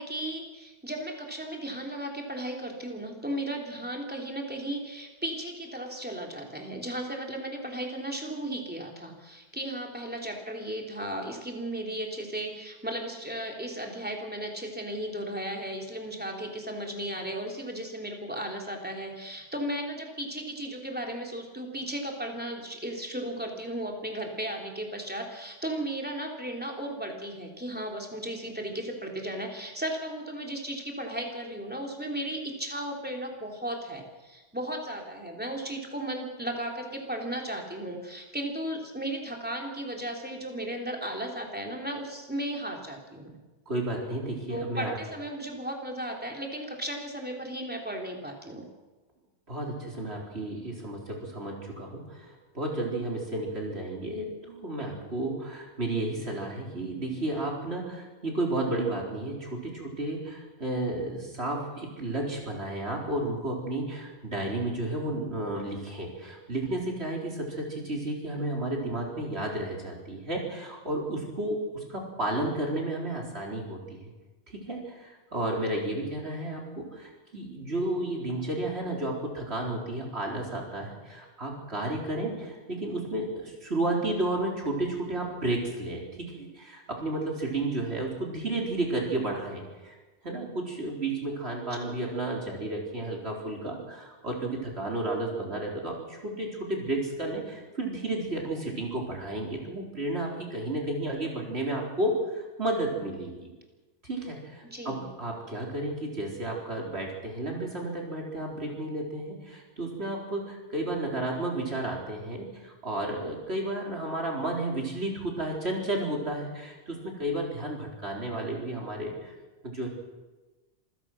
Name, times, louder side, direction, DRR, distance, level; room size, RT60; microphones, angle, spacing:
voice 1, 0.0-43.4 44.5-48.6 75.8-75.9 91.8-92.0 104.6-105.1, right 1 dB, 10° right, 1 dB, 3.3 m, -35 dB
voice 2, 43.7-44.9 49.5-74.1 74.5-90.0 90.2-103.5 104.0-119.3 119.6-119.9, right 1 dB, 60° right, -1 dB, 4.6 m, -32 dB
26.5 x 16.0 x 6.2 m, 1.2 s
omnidirectional pair, 1.2 m